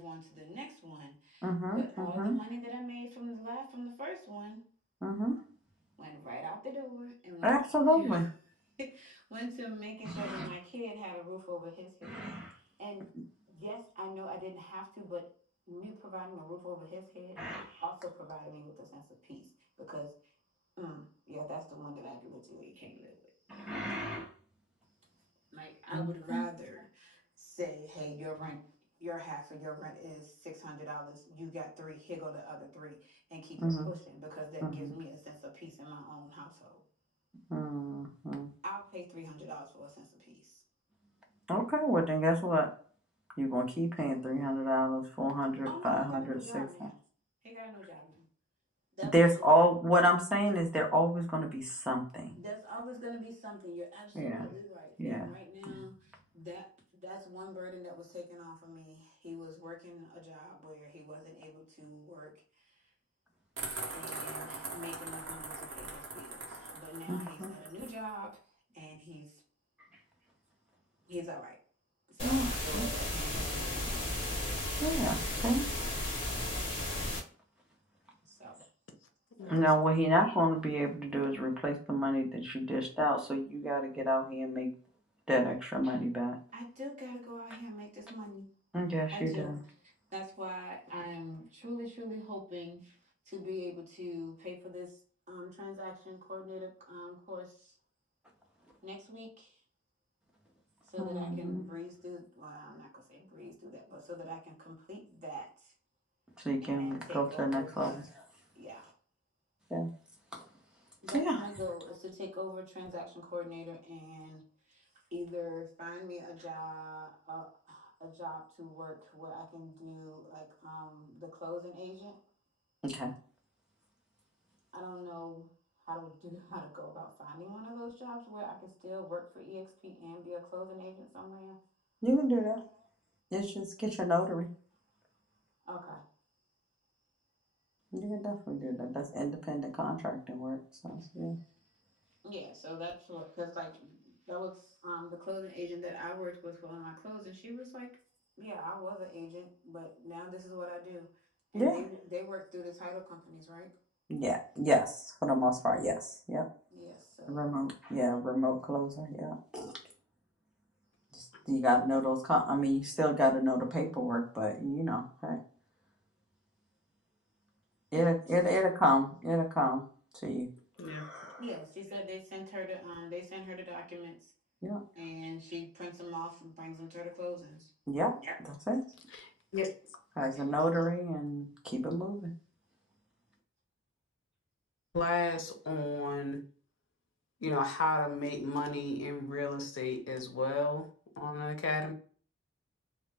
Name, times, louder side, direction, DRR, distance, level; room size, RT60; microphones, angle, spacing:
voice 1, 0.0-4.6 6.0-7.5 7.9-8.3 8.8-13.0 13.5-15.2 15.7-19.5 19.9-20.1 20.8-23.2 25.5-28.6 29.0-36.8 38.6-40.6 45.7-47.0 47.4-48.3 48.9-49.5 52.3-56.6 56.9-62.3 62.6-62.7 63.9-68.4 68.7-69.4 71.1-71.6 72.1-74.1 78.2-78.7 86.5-88.5 89.1-89.5 89.8-93.0 93.3-95.0 95.3-97.8 98.8-99.6 100.9-105.7 106.6-108.0 108.5-108.9 111.0-114.4 114.7-114.9 115.1-122.2 124.7-125.5 125.8-131.6 132.3-132.7 135.6-136.0 141.0-141.1 142.2-147.9 148.4-151.1 151.5-153.7 156.7-157.5 167.9-168.1 168.4-168.6 171.4-174.3 174.9-177.7 178.2-178.4 180.3-180.5, left 1 dB, 40° right, -2 dB, 0.9 m, -44 dB
voice 2, 1.4-2.4 5.0-5.4 7.4-8.2 10.1-10.5 12.0-12.5 17.4-17.7 23.5-24.3 25.9-26.4 33.6-33.9 34.6-34.9 37.5-38.5 41.5-42.7 43.4-46.9 49.1-52.3 54.1-54.5 55.0-55.3 55.7-55.8 67.1-67.5 72.2-72.5 72.7-72.9 74.8-76.0 79.4-84.7 85.3-86.4 88.7-89.6 101.0-101.7 106.4-108.0 109.7-109.9 110.3-110.4 111.1-111.4 122.8-123.1 132.0-132.6 133.3-134.5 137.9-140.6 140.8-141.4 151.5-151.8 154.1-156.5 157.3-159.7 161.1-165.4 167.9-169.8 170.2-170.5 170.8-171.4 174.6-174.8 177.9-178.1 178.7-178.8 180.2-182.3, equal, 5° right, -1 dB, 0.5 m, -31 dB
sound 1, 63.6-68.0, right 3 dB, 80° right, 0.8 m, -42 dB
sound 2, 72.2-77.2, left 1 dB, 30° left, 0.9 m, -34 dB
voice 3, 179.1-179.7 180.2-180.3 184.9-186.4 187.4-190.9 191.2-191.9, left 3 dB, 80° left, 6 dB, 0.5 m, -33 dB
2.0 x 2.0 x 3.2 m, 0.42 s
head